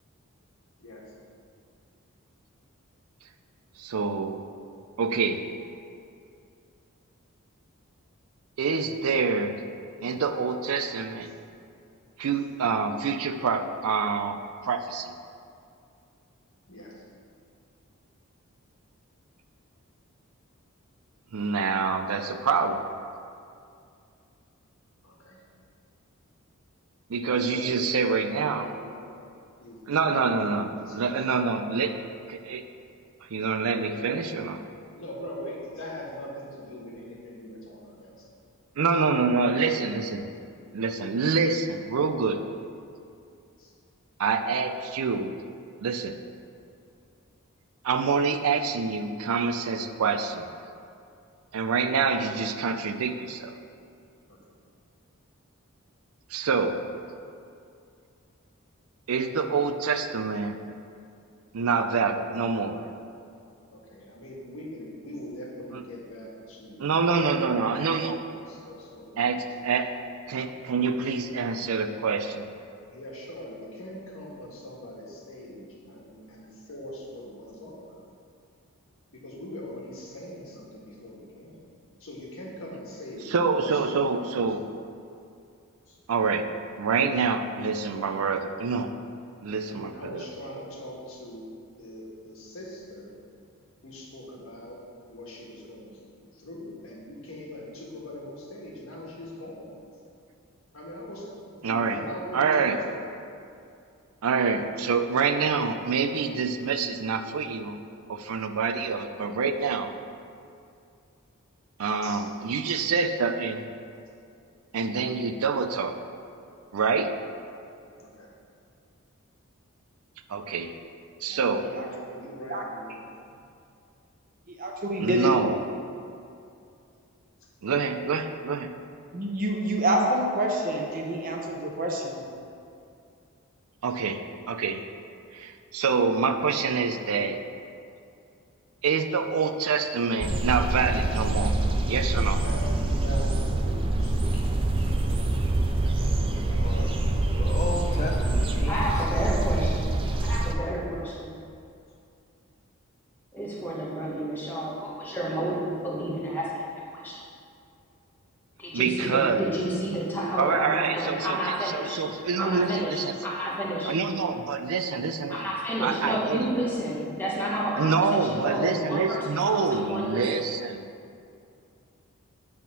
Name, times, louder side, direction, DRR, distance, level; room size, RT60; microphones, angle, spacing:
voice 1, 3.8-4.5 5.0-5.4 8.6-9.6 10.0-11.3 12.2-14.4 14.6-15.1 21.3-22.8 27.1-28.7 29.9-31.9 32.3-32.6 33.2-34.6 38.8-40.3 40.7-42.4 44.2-45.3 45.8-46.2 47.8-50.4 51.5-53.5 56.3-56.8 59.1-60.6 61.5-62.8 65.7-65.8 66.8-68.2 69.2-69.9 70.3-72.5 83.3-84.6 86.1-86.5 86.8-88.9 89.4-89.9 101.6-102.0 102.3-102.7 104.2-107.8 108.1-109.9 111.8-113.6 114.7-115.9 116.7-117.1 120.3-120.7 121.2-121.7 125.0-125.5 127.6-128.7 133.8-134.2 134.5-134.8 135.3-137.4 138.8-141.5 141.9-142.4 158.7-159.5 160.4-163.1 163.9-165.4 165.8-166.5 167.8-170.8, right 5 dB, 90° right, 9 dB, 0.5 m, -26 dB
voice 2, 16.7-17.0 25.0-25.4 27.1-27.8 28.1-31.2 33.6-34.1 34.7-38.3 43.6-43.7 54.3-54.6 63.7-67.4 67.7-69.4 69.6-69.7 72.9-78.0 79.1-81.7 82.0-84.8 85.9-86.0 89.7-91.5 91.8-93.2 93.8-94.8 95.1-99.8 100.7-103.1 112.0-112.2 112.6-112.8 118.0-118.3 120.4-120.6 121.3-123.1 142.2-145.4 145.8-146.1 146.5-147.0, left 1 dB, 70° left, -3 dB, 1.5 m, -42 dB
voice 3, 124.5-125.5 129.1-132.3, right 1 dB, 40° right, 1 dB, 0.8 m, -27 dB
sound 1, 140.2-150.5, right 2 dB, 25° right, 0.4 m, -25 dB
voice 4, 146.6-146.9 147.4-149.2, left 2 dB, 30° left, 1 dB, 0.7 m, -33 dB
voice 5, 148.7-151.4 153.3-157.2 158.6-162.0 162.4-163.9 165.3-170.4, right 1 dB, 10° left, -5 dB, 1.2 m, -31 dB
8.5 x 3.6 x 5.9 m, 2.5 s
head